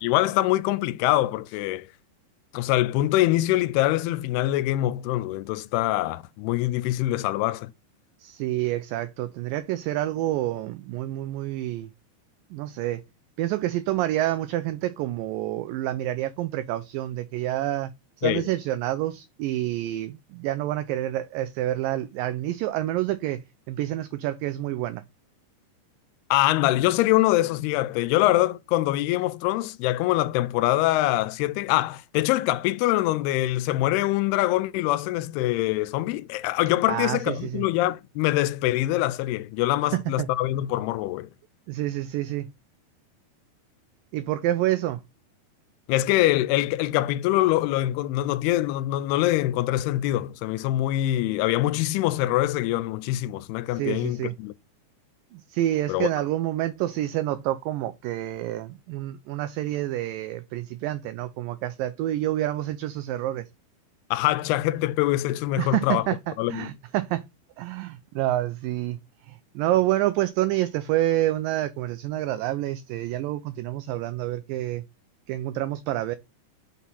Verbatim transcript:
Igual está muy complicado porque, o sea, el punto de inicio literal es el final de Game of Thrones, güey. Entonces está muy difícil de salvarse. Sí, exacto. Tendría que ser algo muy, muy, muy, no sé. Pienso que sí tomaría a mucha gente como la miraría con precaución, de que ya están Sí. decepcionados y ya no van a querer este, verla al, al inicio, al menos de que empiecen a escuchar que es muy buena. Ah, ándale, yo sería uno de esos, fíjate. Yo la verdad, cuando vi Game of Thrones, ya como en la temporada siete, ah, de hecho el capítulo en donde el- se muere un dragón y lo hacen este zombie, eh, ah, yo a partir de Ah, ese sí, sí, capítulo sí. ya me despedí de la serie. Yo la más la estaba viendo por morbo, güey. Sí, sí, sí, sí. ¿Y por qué fue eso? Es que el, el- el capítulo lo, lo enco- no, no tiene, no, no- no le encontré sentido. Se me hizo muy... Había muchísimos errores de guión, muchísimos, una Sí, cantidad sí, sí. increíble. Sí, es Pero que en bueno. algún momento sí se notó como que un- una serie de principiante, ¿no? Como que hasta tú y yo hubiéramos hecho esos errores. Ajá, ChatGPT hubiese hecho un mejor trabajo, probablemente. No, sí. No, bueno, pues Tony, este fue una conversación agradable. Este, ya luego continuamos hablando a ver qué, qué encontramos para ver.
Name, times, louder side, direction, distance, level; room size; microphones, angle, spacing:
voice 1, 0.0-1.9 2.5-7.7 18.2-18.5 26.3-41.3 45.9-54.5 55.9-56.1 64.1-66.0 66.4-66.7, left 16 dB, 90° left, 2.5 m, -24 dB
voice 2, 8.2-11.9 12.5-13.0 13.4-17.9 18.2-25.0 36.9-37.6 39.9-40.3 41.7-42.5 44.1-45.0 53.7-54.3 55.3-63.5 65.6-67.3 67.6-69.0 69.2-74.8 75.3-76.2, right 14 dB, 90° right, 1.9 m, -28 dB
6.1 x 4.2 x 5.3 m
omnidirectional pair, 4.5 m